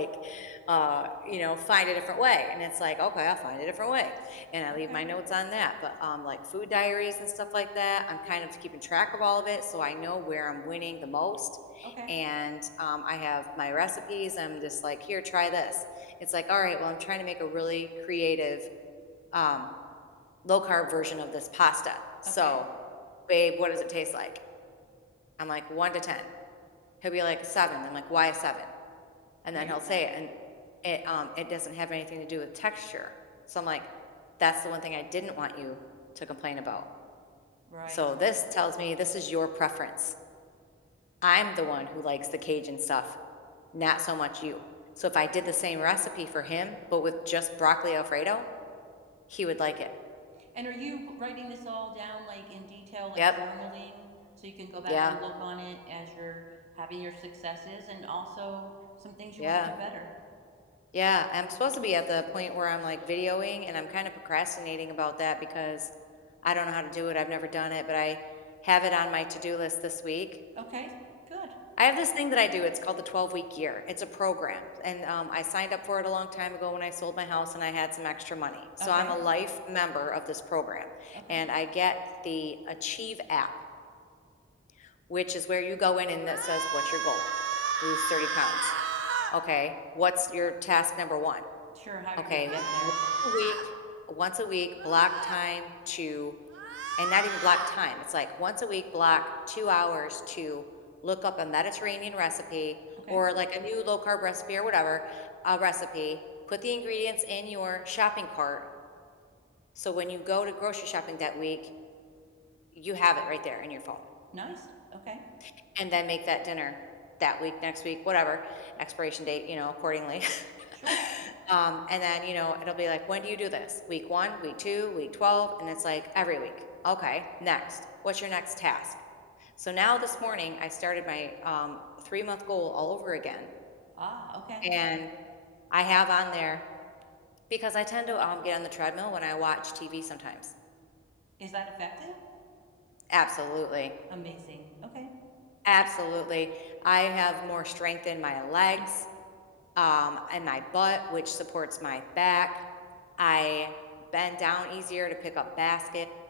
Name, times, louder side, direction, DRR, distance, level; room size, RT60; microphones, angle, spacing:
voice 1, 0.0-11.5 11.8-15.7 16.3-18.6 19.3-19.7 20.4-22.0 22.4-22.6 23.3-24.3 25.4-26.2 27.0-28.6 29.4-30.3 30.8-33.1 33.5-33.8 34.4-35.8 36.2-36.8 37.9-40.1 41.2-43.1 43.7-44.6 45.0-48.5 49.3-49.9 53.2-53.3 54.9-55.1 59.4-59.7 60.9-65.8 66.4-68.2 68.6-70.3 71.8-78.6 78.9-82.0 82.2-83.5 85.1-87.3 87.8-88.6 89.3-91.4 92.3-92.9 93.2-93.6 94.1-96.3 97.0-100.6 101.0-102.8 103.1-106.2 106.5-108.6 109.8-111.6 112.8-114.0 115.8-116.7 117.2-126.5 126.8-127.8 128.0-128.9 129.6-131.8 132.1-133.5 134.6-135.1 135.7-136.6 137.5-140.4 143.1-143.9 145.6-148.9 149.8-152.5 153.2-153.7 154.1-156.1, left 6 dB, 40° left, 13 dB, 0.3 m, -29 dB
voice 2, 4.7-5.1 11.8-12.1 22.2-22.6 29.5-30.1 37.7-38.0 43.9-44.1 50.5-54.1 54.4-56.4 56.7-58.7 59.0-60.1 70.5-70.9 71.3-71.5 78.8-79.1 81.1-81.4 91.7-92.9 103.0-103.2 114.3-115.2 120.7-121.1 134.0-134.7 141.4-142.2 144.1-145.1, right 3 dB, 35° right, 7 dB, 0.6 m, -40 dB
sound 1, 86.3-89.3 92.4-93.7 94.8-95.4 96.5-97.7, right 5 dB, 85° right, 0.5 m, -31 dB
7.3 x 6.4 x 6.5 m, 2.2 s
head